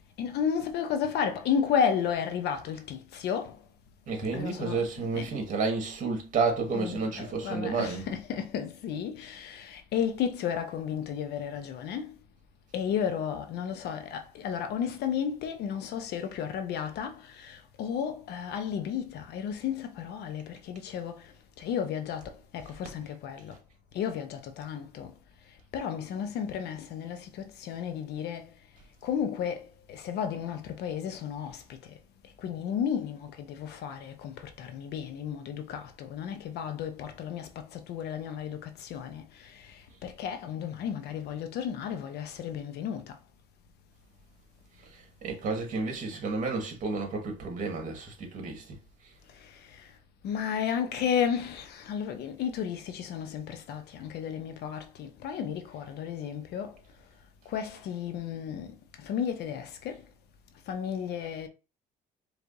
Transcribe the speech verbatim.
e non, non sapevo cosa fare. In quello è arrivato il tizio. E quindi so. cosa è finita? L'ha insultato come se non ci fosse un domani. Sì, e il tizio era convinto di avere ragione e io ero, non lo so, allora onestamente non so se ero più arrabbiata o eh, allibita, ero senza parole perché dicevo, cioè io ho viaggiato, ecco forse anche quello, io ho viaggiato tanto, però mi sono sempre messa nella situazione di dire, comunque se vado in un altro paese sono ospite. Quindi il minimo che devo fare è comportarmi bene, in modo educato. Non è che vado e porto la mia spazzatura e la mia maleducazione, perché un domani magari voglio tornare, voglio essere benvenuta. E cose che invece secondo me non si pongono proprio il problema adesso, sti turisti. Ma è anche... Allora, i turisti ci sono sempre stati anche dalle mie parti, però io mi ricordo ad esempio questi mh, famiglie tedesche, famiglie...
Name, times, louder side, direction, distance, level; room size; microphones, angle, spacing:
voice 1, 0.2-3.6 4.2-5.4 6.7-12.1 12.7-23.5 23.9-25.1 25.7-28.5 29.0-31.9 32.4-43.2 49.4-49.9 50.2-56.7 57.4-60.0 60.7-61.5, left 8 dB, 75° left, 0.9 m, -33 dB
voice 2, 4.1-8.1 44.9-48.8, right 4 dB, 50° right, 1.8 m, -31 dB
4.9 x 3.3 x 2.7 m
cardioid pair, 110°, 17 cm